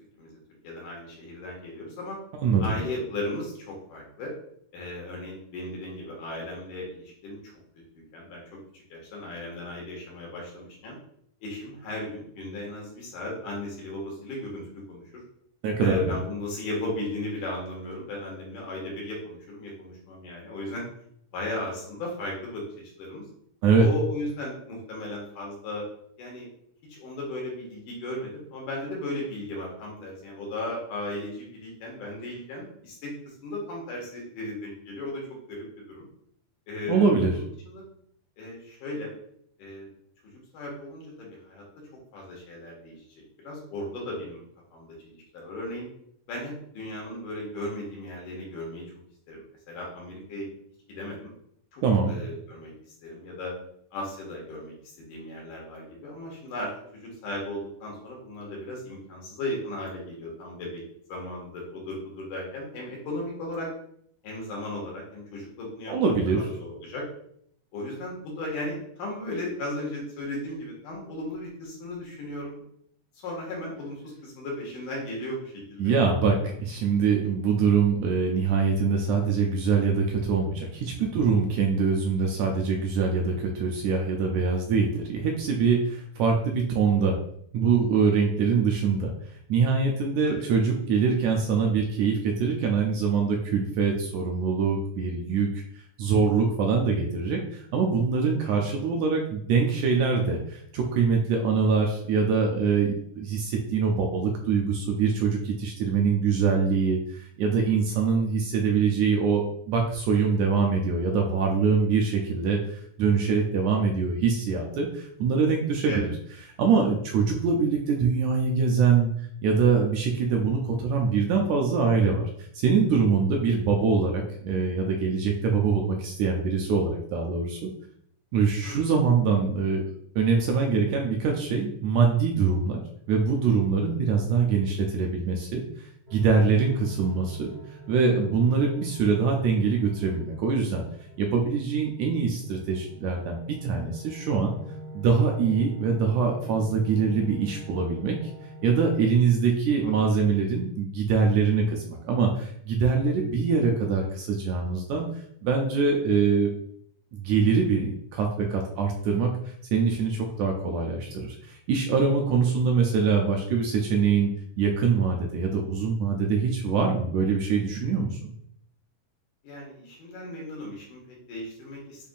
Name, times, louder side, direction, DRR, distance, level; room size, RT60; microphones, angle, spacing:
voice 1, 0.1-2.2 2.6-4.3 4.7-7.6 8.1-11.0 11.4-15.0 15.8-20.8 21.3-23.3 23.8-25.9 26.2-26.5 26.9-35.2 35.5-36.1 36.7-37.8 38.4-39.1 39.6-39.9 40.5-41.6 42.1-43.0 43.4-44.4 44.7-45.9 46.3-48.9 49.3-50.5 50.9-51.3 51.7-52.7 53.0-53.5 53.9-60.8 61.1-63.7 64.2-67.1 67.7-72.6 73.2-75.9 90.2-90.5 98.4-98.8 115.9-116.1 128.6-128.9 149.8-150.2 169.4-172.1, left 1 dB, 85° left, -2 dB, 2.8 m, -36 dB
voice 2, 2.4-2.8 15.6-16.2 23.6-23.9 36.9-37.3 51.8-52.1 65.9-66.4 75.8-87.2 87.5-89.1 89.5-116.1 116.6-119.1 119.4-127.7 128.3-129.8 130.1-132.8 133.1-137.5 137.9-140.8 141.2-144.6 144.9-148.2 148.6-155.1 155.4-156.5 157.1-168.3, right 5 dB, 80° right, 1 dB, 1.7 m, -24 dB
sound 1, 136.1-148.9, right 2 dB, 60° right, 0.6 m, -44 dB
6.8 x 2.6 x 2.5 m, 0.66 s
omnidirectional pair, 3.6 m